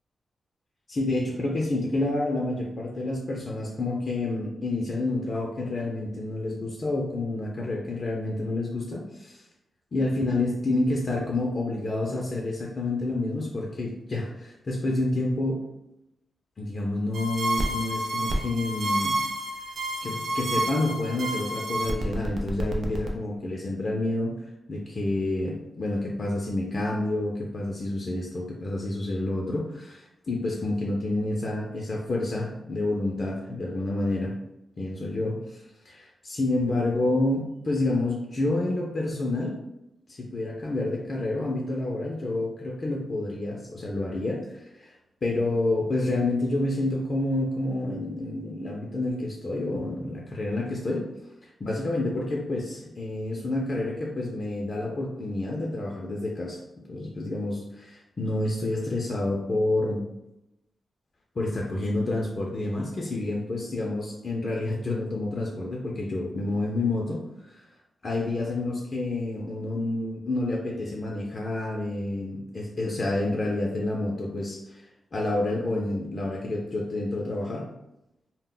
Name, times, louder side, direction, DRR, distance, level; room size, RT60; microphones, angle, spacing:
voice 1, 0.9-9.4 9.9-15.6 16.6-19.2 20.0-24.3 24.7-34.4 34.8-35.6 35.8-39.6 40.1-44.9 45.2-51.1 51.4-56.6 56.9-60.0 61.4-67.6 68.0-74.8 75.1-77.7, left 2 dB, 55° left, -2 dB, 0.5 m, -29 dB
sound 1, 17.1-23.1, right 1 dB, 70° right, 0.4 m, -29 dB
2.1 x 2.0 x 3.7 m, 0.86 s
cardioid pair, 60°, 0 cm